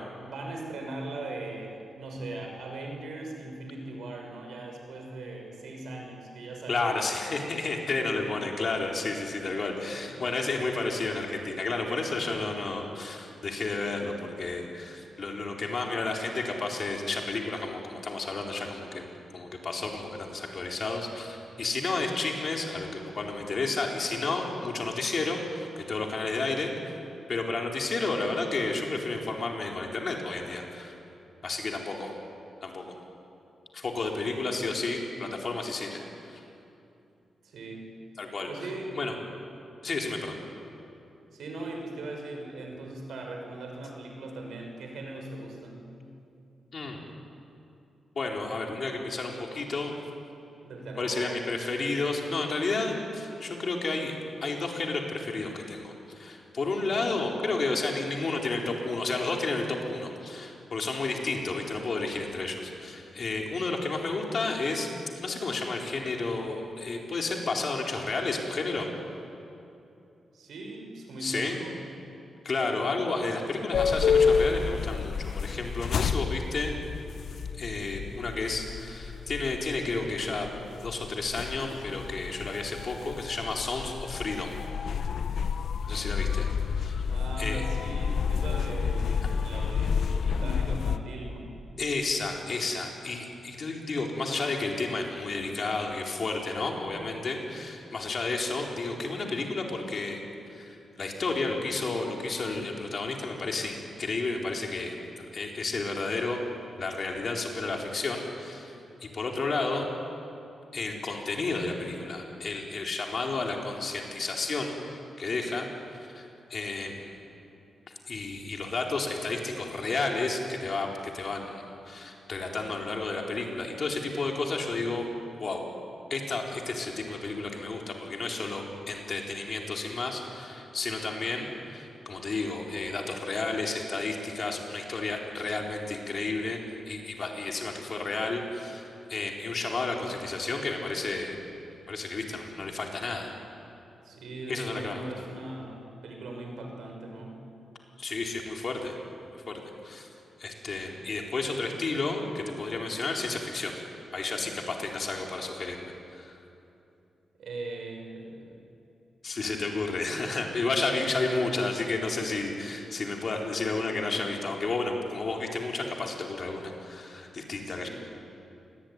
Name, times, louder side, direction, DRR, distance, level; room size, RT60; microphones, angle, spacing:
voice 1, 0.2-7.0 8.0-8.1 9.9-10.1 34.1-34.5 37.4-37.9 38.5-39.0 41.3-45.9 50.6-51.4 70.3-71.8 87.1-91.5 144.0-147.4 157.4-158.6 160.1-160.5 161.2-161.4 167.6-167.9, right 2 dB, 85° right, 2 dB, 6.3 m, -40 dB
voice 2, 6.7-19.0 19.3-27.0 27.3-30.9 31.4-32.1 32.6-32.9 33.7-36.4 38.2-38.7 38.9-39.1 39.8-40.4 46.7-47.0 48.1-49.9 51.0-54.1 54.4-64.9 65.2-68.9 71.2-71.6 72.4-76.7 77.6-80.5 80.8-84.5 85.9-86.5 86.8-87.0 87.4-87.6 91.8-100.2 100.5-106.4 106.8-108.8 109.0-109.9 110.7-117.2 118.1-125.1 125.4-125.6 126.1-136.6 136.9-141.4 141.9-143.3 144.5-145.1 148.0-149.0 149.5-150.1 150.4-153.7 154.1-155.8 156.1-156.4 159.2-167.9, left 3 dB, 45° left, 1 dB, 4.3 m, -32 dB
sound 1, 73.7-91.0, left 6 dB, 65° left, 0.9 m, -30 dB
28.0 x 21.5 x 9.8 m, 2.7 s
wide cardioid pair, 130°, 0 cm